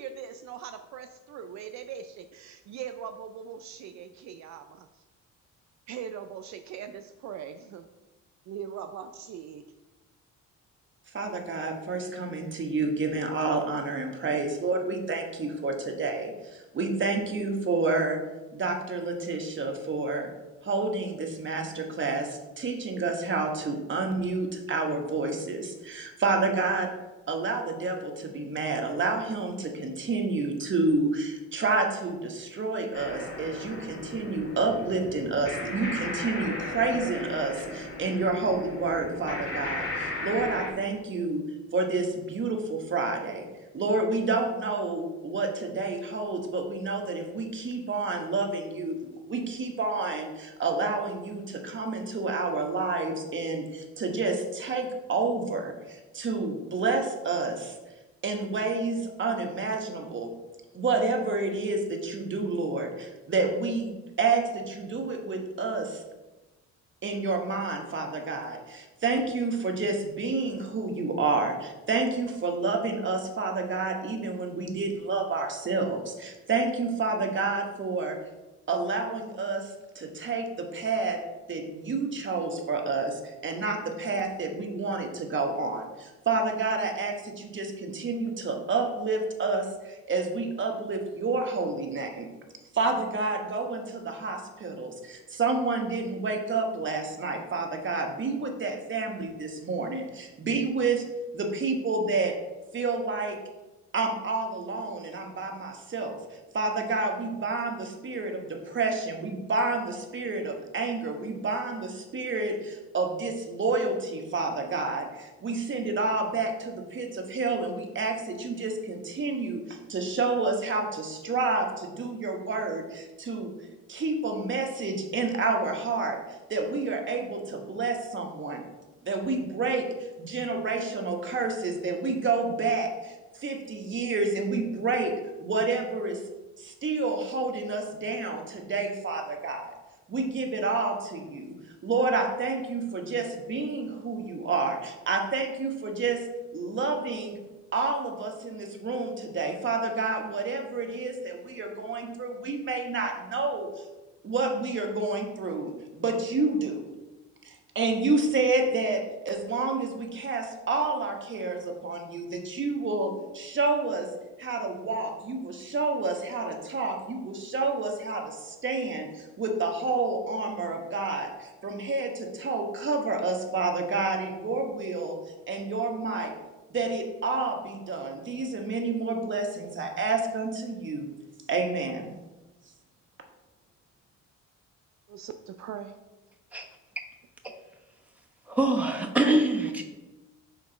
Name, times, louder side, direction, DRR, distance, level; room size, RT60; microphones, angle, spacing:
voice 1, 0.0-5.0 5.9-7.8 8.5-9.6 185.1-186.0, right 8 dB, 65° right, 8 dB, 0.4 m, -40 dB
voice 2, 11.1-18.2 18.5-20.3 20.6-26.9 27.3-41.4 41.7-43.5 43.7-57.7 58.2-60.3 60.7-66.0 67.0-78.2 78.7-81.2 81.5-92.3 92.7-101.0 101.3-102.3 102.7-103.4 103.9-106.2 106.5-123.5 123.9-128.6 129.0-129.8 130.2-135.1 135.4-136.2 136.6-139.7 140.1-141.6 141.8-146.2 146.5-147.3 147.7-153.8 154.2-156.8 157.4-164.1 164.4-175.2 175.5-176.3 176.7-181.1 181.5-182.1, right 3 dB, 40° right, 3 dB, 1.2 m, -29 dB
sound 1, 32.9-40.7, left 2 dB, 45° left, 2.0 m, -36 dB
voice 3, 188.5-189.8, right 2 dB, 5° right, 2 dB, 0.9 m, -24 dB
6.3 x 3.8 x 4.9 m, 1.1 s
cardioid pair, 90°, 30 cm